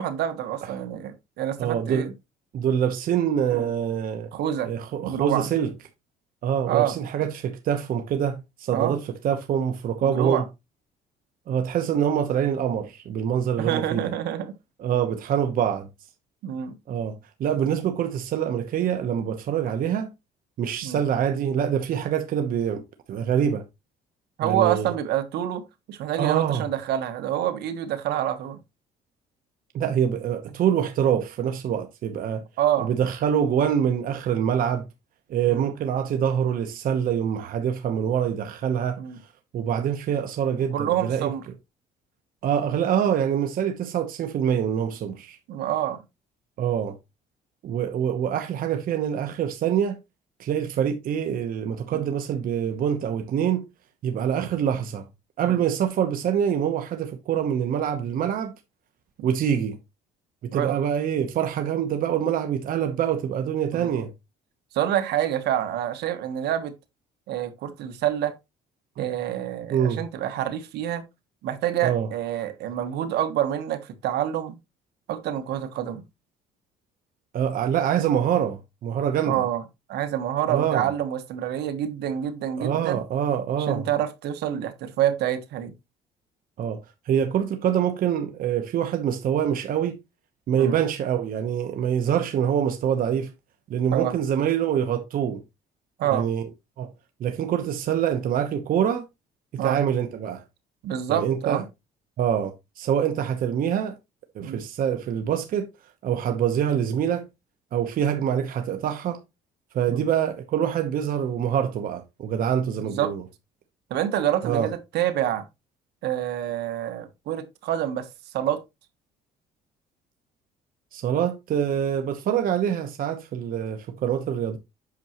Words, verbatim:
هتدغدغ اصلا يعني يعني اه، استفدت دول ايه؟ دول لابسين آه، خوذه خ- خوذة ودروع. سلك. اه، ولابسين اه. حاجات في كتافهم كده، صدادات اه. في كتافهم، في رقابهم. ودروع. اه، تحس ان هم طالعين القمر بالمنظر اللي هم فيه ده. اه، بيطحنوا في بعض. مم. اه، لا، بالنسبة لكرة السلة الأمريكية لما بتفرج عليها، مش مم. سلة عادي، لا، ده في حاجات كده بي- بتبقى غريبة هو اصلا يعني. بيبقى طوله مش محتاج ينط عشان اه، يدخلها، ده هو بايده يدخلها على طول. لا، هي بقى طول واحتراف في نفس الوقت، يبقى اه. بيدخلوا جوان من آخر الملعب. آه، مم. ممكن عاطي ظهره للسلة يقوم حادفها من ورا يدخلها. مم. وبعدين فيها إثارة جدا، كلهم بلاقي سمر. ك- اه أغلى اه يعني من سالي تسعة وتسعين في المية منهم سمر. اه. اه، و- و- واحلى حاجه فيها ان اخر ثانيه تلاقي الفريق ايه المتقدم مثلا ببونت او اتنين، يبقى على اخر لحظه قبل ما يصفر بثانيه يقوم هو حادف الكره من الملعب للملعب وتيجي. بتبقى ايوه. بقى ايه فرحه جامده بقى، والملعب يتقلب بقى وتبقى دنيا مم. تانية. بس اقول لك حاجه فعلا، انا شايف ان لعبه آه، كره السله آه، عشان امم. تبقى حريف فيها محتاجه اه، آه، مجهود اكبر منك في التعلم اكتر من كره القدم. آه، لا، عايزه مهاره مهاره جامده. اه، عايزه مهاره اه، وتعلم واستمراريه جدا جدا اه، جدا اه، عشان اه، تعرف توصل للاحترافيه بتاعتها دي. اه، هي كرة القدم ممكن آه، في واحد مستواه مش قوي، ما مم. يبانش قوي يعني، ما يظهرش ان هو مستواه ضعيف، لان ممكن اه. زمايله يغطوه اه. يعني. اه، لكن كرة السلة انت معاك الكورة، اه. اتعامل انت بقى. يعني بالظبط. انت اه. اه سواء انت هترميها في مم. الس... في الباسكت، او هتبظيها لزميلك، او في هجمة عليك هتقطعها. فدي مم. بقى كل واحد بيظهر مهارته بقى وجدعنته زي ما بيقولوا. بالظبط. طب انت جربت قبل كده اه، تتابع آه كرة قدم بس صالات؟ صالات آه، بتفرج عليها ساعات في ال- في القنوات الرياضية.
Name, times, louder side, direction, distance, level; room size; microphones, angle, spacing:
voice 1, 0.0-2.1 4.3-4.7 5.0-5.4 6.7-7.0 8.7-9.0 10.0-10.4 13.6-14.5 16.4-16.7 20.8-21.0 24.4-25.6 25.9-28.6 32.6-32.9 35.5-35.6 39.0-39.2 40.7-41.4 45.5-46.0 51.9-52.1 55.5-55.6 59.2-59.3 60.5-60.8 63.7-63.9 64.7-66.7 67.3-68.3 69.0-71.0 71.4-74.6 75.1-76.0 79.3-79.6 79.9-83.0 83.6-85.7 90.5-90.7 93.9-94.2 96.0-96.3 99.6-99.8 100.8-101.6 104.4-104.6 109.9-110.0 112.8-113.1 113.9-115.4 116.0-118.1 118.3-118.6, right 11 dB, 75° right, 1.3 m, -27 dB
voice 2, 1.6-2.1 2.5-4.3 4.6-5.7 6.4-10.4 11.5-14.1 14.8-15.9 16.9-17.1 17.4-20.1 20.6-23.6 24.4-24.9 26.2-26.7 29.7-32.4 32.8-34.9 35.3-39.0 39.5-41.3 42.4-45.4 46.6-47.0 47.6-50.0 50.4-53.6 54.0-55.1 55.4-58.5 59.2-59.8 60.4-64.1 69.0-69.1 69.7-70.0 71.8-72.1 77.3-79.4 80.5-80.9 82.6-83.9 86.6-86.8 87.1-89.9 90.5-93.3 93.7-95.4 96.1-96.5 96.8-96.9 97.2-99.1 99.5-100.4 101.1-101.6 102.2-104.0 104.3-105.7 106.0-107.3 107.7-109.2 109.7-113.2 114.4-114.7 120.9-124.6, right 9 dB, 55° right, 1.0 m, -25 dB
8.3 x 6.1 x 3.0 m
cardioid pair, 110°, 17 cm